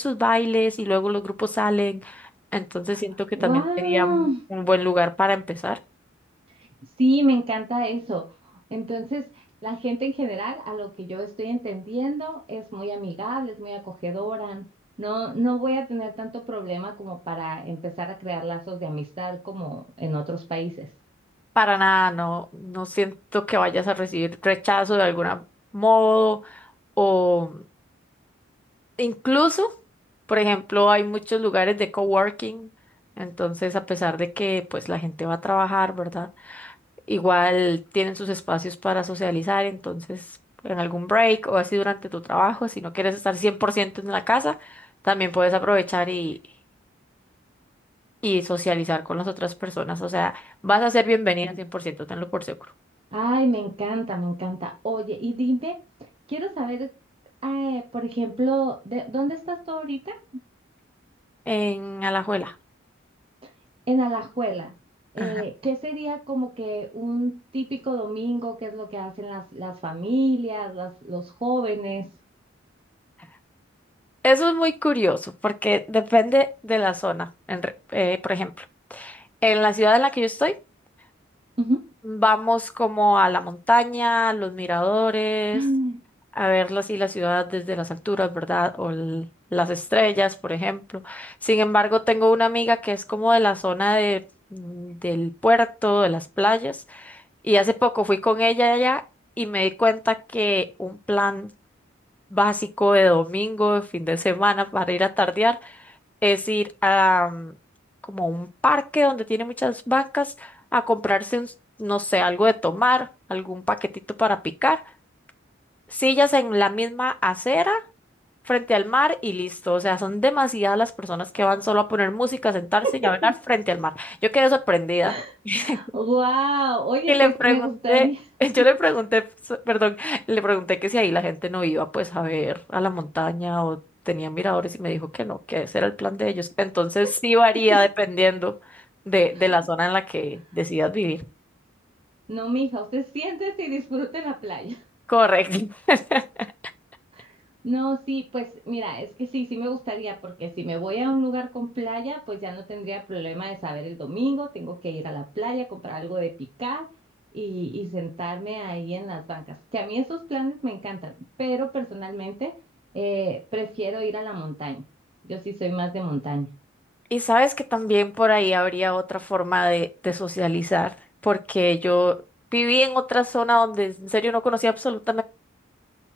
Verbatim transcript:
sus bailes y luego los grupos salen. Entonces siento que también sería ¡Wow! un un buen lugar para empezar. Sí, me encanta eso. Entonces, la gente en general, a lo que yo estoy entendiendo, es muy amigable, es muy acogedora. No, no voy a tener tanto problema como para empezar a crear lazos de amistad como en otros países. Para nada, no, no siento que vayas a recibir rechazo de algún modo o incluso, por ejemplo, hay muchos lugares de coworking, entonces a pesar de que pues la gente va a trabajar, ¿verdad? Igual tienen sus espacios para socializar, entonces en algún break o así durante tu trabajo, si no quieres estar cien por ciento en la casa, también puedes aprovechar y, y socializar con las otras personas. O sea, vas a ser bienvenida cien por ciento, tenlo por seguro. Ay, me encanta, me encanta. Oye, y dime, quiero saber, eh, por ejemplo, de, ¿dónde estás tú ahorita? En Alajuela. En Alajuela. Ajá. Eh, ¿qué sería como que un típico domingo? ¿Qué es lo que hacen las, las familias, las- los jóvenes? Eso es muy curioso porque depende de la zona. En re- eh, por ejemplo, en la ciudad en la que yo estoy, Ujú. vamos como a la montaña, a los miradores, a ver así la ciudad desde las alturas, ¿verdad? O el- las estrellas, por ejemplo. Sin embargo, tengo una amiga que es como de la zona de, del puerto, de las playas, y hace poco fui con ella allá y me di cuenta que un plan básico de domingo, de fin de semana para ir a tardear, es ir a mm, como un parque donde tiene muchas vacas a comprarse, un- no sé, algo de tomar, algún paquetito para picar, sillas en la misma acera frente al mar y listo. O sea, son demasiadas las personas que van solo a poner música, sentarse y hablar frente al mar. Yo quedé sorprendida. Wow, Y oye, le pues me pregunté, gustaría. yo le pregunté, perdón, le pregunté que si ahí la gente no iba pues a ver a la montaña o tenía miradores y me dijo que no, que ese era el plan de ellos. Entonces sí varía dependiendo de, de la zona en la que decidas vivir. No, mija, usted siéntese y disfrute la playa. Correcto. No, sí, pues mira, es que sí, sí me gustaría, porque si me voy a un lugar con playa, pues ya no tendría problema de saber el domingo, tengo que ir a la playa, comprar algo de picar y, y sentarme ahí en las bancas. Que a mí esos planes me encantan, pero personalmente eh, prefiero ir a la montaña. Yo sí soy más de montaña. Y sabes que también por ahí habría otra forma de, de socializar, porque yo viví en otra zona donde en serio no conocía absolutamente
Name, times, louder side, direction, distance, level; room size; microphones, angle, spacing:
voice 1, 0.0-3.1 3.4-5.8 21.6-25.4 25.7-26.6 27.0-27.6 29.0-29.7 30.3-32.7 33.2-36.7 37.1-40.2 40.6-46.4 48.2-52.6 61.5-62.5 65.2-65.4 74.2-78.6 78.9-80.6 82.0-85.6 86.4-94.2 94.5-99.0 99.4-101.5 102.3-105.8 106.2-107.5 108.1-111.5 111.8-113.9 114.2-114.8 115.9-117.8 118.5-125.1 125.5-125.8 127.1-128.1 128.4-133.8 134.1-138.5 139.1-141.2 145.1-146.2 167.1-170.9 171.2-172.2 172.5-175.2, left 1 dB, 10° left, 0.4 m, -22 dB
voice 2, 3.3-4.4 6.6-6.7 7.0-8.2 8.7-14.6 15.0-20.9 53.1-55.8 56.3-56.9 57.4-60.1 63.9-64.7 65.1-72.1 81.6-81.8 85.5-86.0 121.4-121.5 123.2-123.3 125.1-128.2 139.4-139.6 142.3-144.8 147.1-147.4 147.6-156.3 156.6-156.8 157.3-161.1 161.4-162.5 162.9-164.8 165.2-166.5, right 1 dB, 30° right, 0.8 m, -27 dB
6.2 x 4.2 x 4.2 m
head